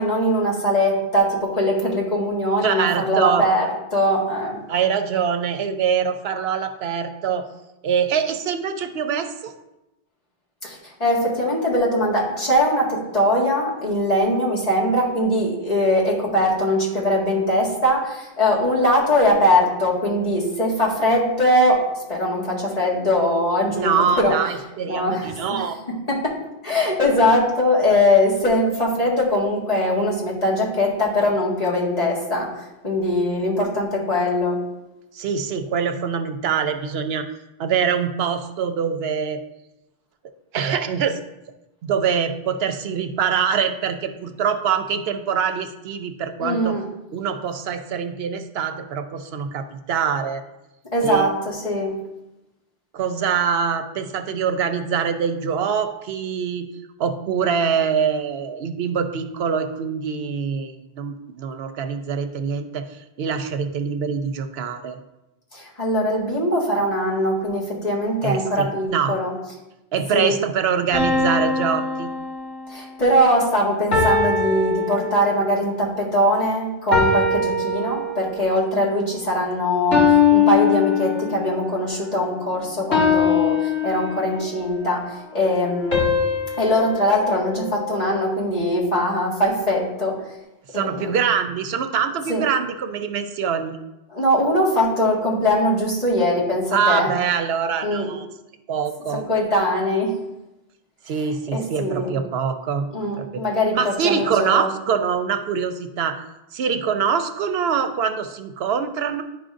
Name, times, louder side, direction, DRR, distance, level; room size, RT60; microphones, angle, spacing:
voice 1, 0.0-3.7 3.9-4.6 10.6-24.4 24.9-25.7 26.1-26.4 26.6-34.6 46.4-46.8 50.9-52.0 65.5-69.3 70.1-70.4 72.7-86.1 86.6-90.2 90.7-91.2 92.3-92.4 94.1-97.1 97.8-98.1 99.1-100.1 101.5-102.1 102.9-104.7, left 1 dB, 40° left, -5 dB, 1.9 m, -21 dB
voice 2, 2.6-3.4 4.7-7.5 7.8-9.5 23.7-25.8 35.1-37.3 37.6-39.4 40.5-41.2 41.8-46.7 47.1-50.4 51.0-51.3 52.9-56.6 57.0-65.0 68.2-69.2 69.9-72.1 90.7-93.8 96.7-98.3 98.7-99.2 101.1-102.9 103.2-103.4 103.7-106.2 106.5-109.2, right 7 dB, 80° right, 8 dB, 0.8 m, -24 dB
sound 1, 70.9-72.9 73.9-75.6 76.9-78.5 79.9-81.6 82.9-84.5 85.9-88.2, left 5 dB, 75° left, 1.9 m, -22 dB
11.0 x 5.0 x 2.5 m, 0.94 s
omnidirectional pair, 1.0 m